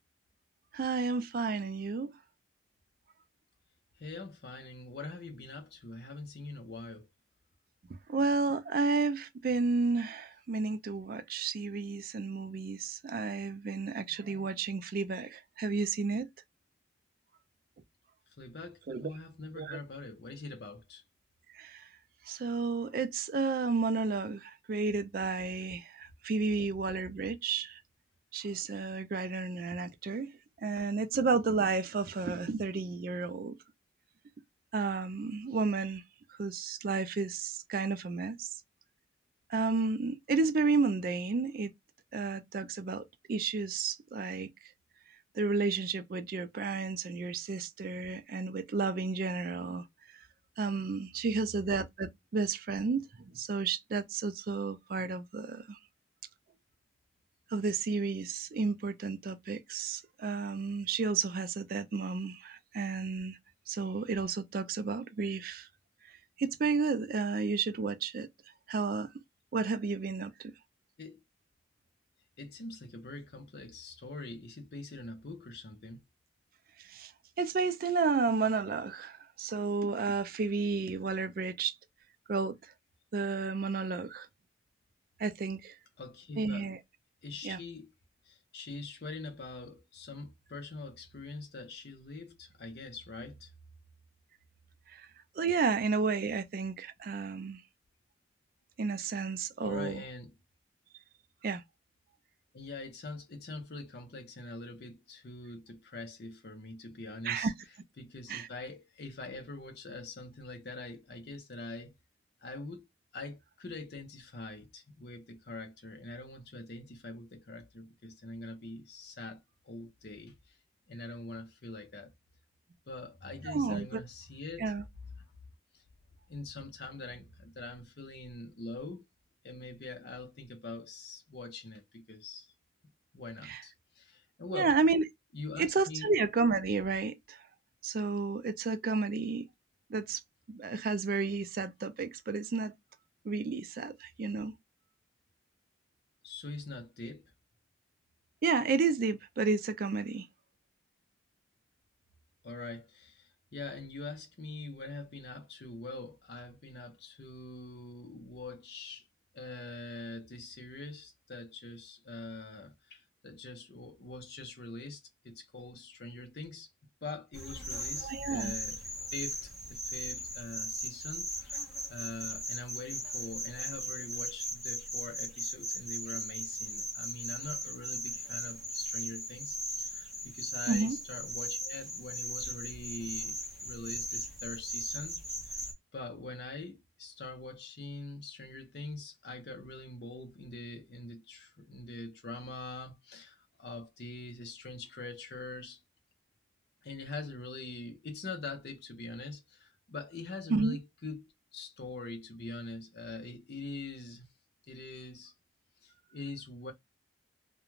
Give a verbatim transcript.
Hi, I'm fine, and you? Hey, I'm fine. And what have you been up to? I haven't seen you in a while. Well, I've been meaning to watch series and movies. I've been actually watching Fleabag. Have you seen it? Fleabag? No, I have never heard about it. What is it about? So, it's a monologue created by Phoebe Waller-Bridge. She's a writer and an actor, and it's about the life of a thirty-year-old um, woman whose life is kind of a mess. Um, it is very mundane. It uh, talks about issues like the relationship with your parents and your sister, and with love in general. Um, she has a dead be- best friend, so sh- that's also part of the of the series. Important topics. Um, she also has a dead mom, and so it also talks about grief. It's very good. Uh, you should watch it. How? What have you been up to? It it seems like a very complex story. Is it based on a book or something? It's based in a monologue. So uh, Phoebe Waller-Bridge wrote the monologue, I think. Okay, but Eh, is yeah. she she's writing about some personal experience that she lived, I guess, right? Well, yeah, in a way, I think, um, in a sense, All right, all, and yeah. yeah, it sounds it sounds really complex and a little bit too depressive for me to be honest. Because if I if I ever watch uh, something like that, I I guess that I I would I could identify it with the character, and I don't want to identify with the character because then I'm gonna be sad all day, and I don't want to feel like that. But I guess that No, I'm but gonna see it yeah. in some time that I that I'm feeling low, and maybe I, I'll think about s- watching it because why not? And Yeah, well, I mean, you it's asked also me, a comedy, right? So it's a comedy that's has very sad topics, but it's not really sad, you know? so it's not deep. Yeah, it is deep, but it's a comedy. All right. Yeah, and you asked me what I've been up to. Well, I've been up to watch uh, this series that just uh, that just w- was just released. It's called Stranger Things, but it was released the fifth the fifth uh, season. Uh, and I'm waiting for, and I have already watched the four episodes, and they were amazing. I mean, I'm not a really big fan of Stranger Things because I Hmm. started watching it when it was already released this third season. But when I start watching Stranger Things, I got really involved in the in the tr- in the drama of these strange creatures, and it has a really, it's not that deep to be honest, but it has a Hmm. really good story to be honest. Uh, it, it is it is it is well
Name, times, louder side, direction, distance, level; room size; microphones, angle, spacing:
voice 1, 0.7-2.2 8.1-16.3 18.9-19.1 19.6-19.8 21.5-21.9 22.3-27.8 28.3-33.6 34.7-36.0 36.3-38.5 39.5-41.7 42.1-44.5 45.3-49.9 50.6-55.8 57.5-63.4 63.7-65.7 66.4-68.3 68.7-69.1 69.5-70.5 76.8-77.1 77.4-81.7 82.3-82.7 83.1-84.3 85.2-85.8 86.4-86.8 87.4-87.6 94.9-95.1 95.4-97.6 98.8-100.0 101.4-101.6 107.2-107.5 108.3-108.5 123.5-124.0 124.6-124.8 133.4-133.6 134.5-135.0 135.6-137.4 137.8-139.5 139.9-140.2 140.5-142.7 143.2-144.5 148.4-150.3 168.0-168.5 180.7-181.0 200.5-200.8, right 4 dB, 50° right, 0.3 m, -32 dB
voice 2, 4.0-7.1 18.4-21.0 71.0-71.2 72.4-76.0 86.0-86.7 87.2-87.9 88.3-93.5 99.6-100.4 102.5-107.5 108.0-112.0 112.4-112.9 113.1-120.6 120.9-122.1 122.9-124.7 125.7-125.8 126.3-129.1 129.4-132.5 133.1-134.8 135.3-136.1 146.2-147.3 152.4-159.0 159.3-166.7 167.0-168.8 169.1-171.6 171.9-185.5 185.9-195.8 196.8-204.3 204.7-205.3 205.8-206.7, left 3 dB, 60° left, 0.6 m, -44 dB
sound 1, 167.3-185.7, equal, ahead, 0.7 m, -38 dB
2.4 x 2.1 x 3.0 m
head